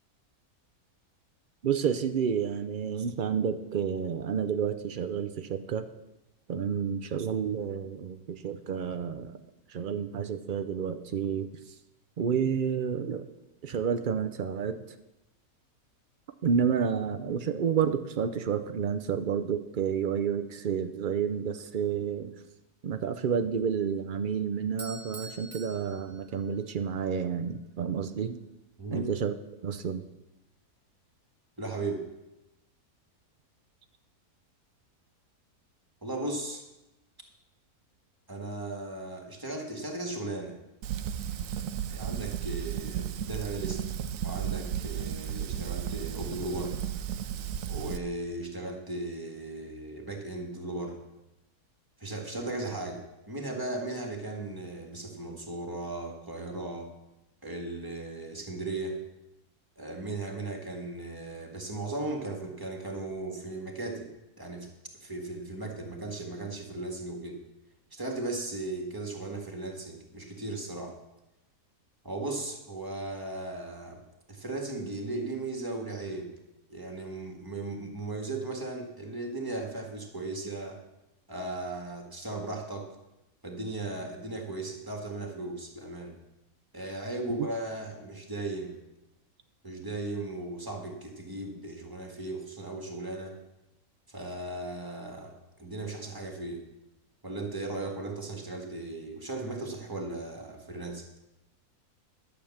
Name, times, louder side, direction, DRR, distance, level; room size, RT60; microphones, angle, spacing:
voice 1, 1.6-5.9 6.5-9.4 9.7-11.5 12.2-13.3 13.6-14.8 16.4-22.4 22.8-28.4 28.9-29.3 29.6-30.0, right 7 dB, 90° right, 9 dB, 0.4 m, -30 dB
Bell / Doorbell, 24.8-26.9, right 3 dB, 35° right, 0.9 m, -45 dB
voice 2, 31.6-32.0 36.0-36.6 38.3-40.6 41.9-43.8 44.2-46.8 47.7-51.0 52.0-56.9 57.4-59.0 59.8-64.1 64.4-64.7 65.0-67.4 67.9-71.0 72.0-74.0 74.3-76.3 76.7-80.8 81.3-82.9 83.4-86.2 86.7-88.8 89.6-93.4 94.1-96.6 97.2-101.0, right 2 dB, 15° right, 2 dB, 1.6 m, -37 dB
Fire, 40.8-48.0, right 10 dB, 65° right, 0.9 m, -34 dB
12.0 x 7.0 x 7.2 m, 0.95 s
omnidirectional pair, 1.7 m